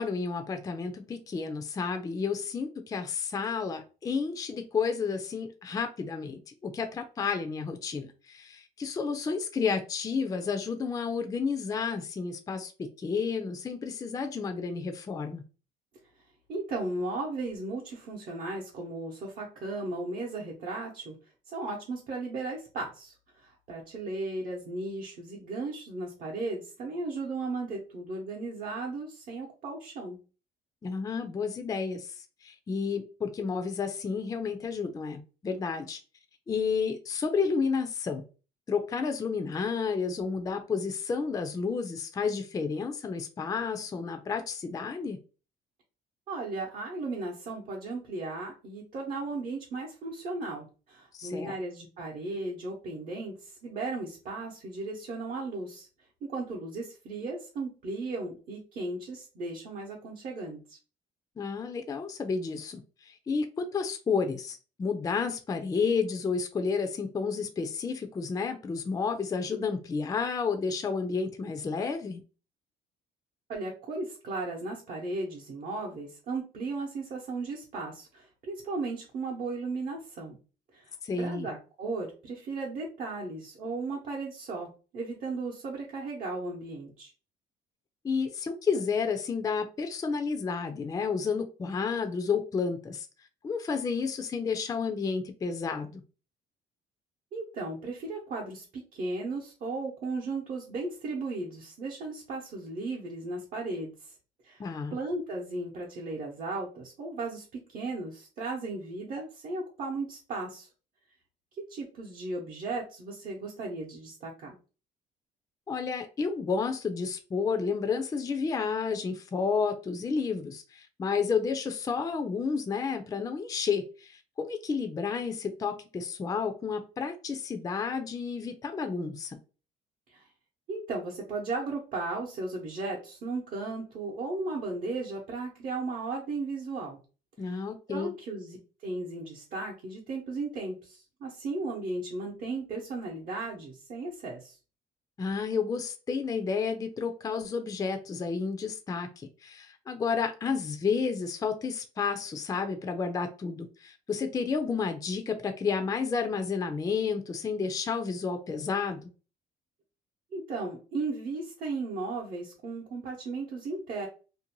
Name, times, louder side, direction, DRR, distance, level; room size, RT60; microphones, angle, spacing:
voice 1, 0.0-15.4 30.8-36.0 36.5-38.2 38.7-45.2 51.1-51.5 61.4-72.2 81.0-81.5 88.0-93.1 93.4-96.0 104.6-105.0 115.7-129.4 137.4-138.1 145.2-159.0, left 5 dB, 20° left, 6 dB, 0.3 m, -31 dB
voice 2, 16.5-21.1 21.5-30.2 46.3-55.9 56.3-60.8 73.5-80.4 80.7-87.1 97.3-98.6 98.9-104.1 104.4-104.6 104.9-110.7 111.7-114.6 130.1-130.3 130.7-137.0 137.4-138.6 138.8-144.6 160.3-164.1, right 3 dB, 55° right, -2 dB, 0.8 m, -36 dB
2.6 x 2.1 x 2.9 m, 0.34 s
cardioid pair, 110°, 17 cm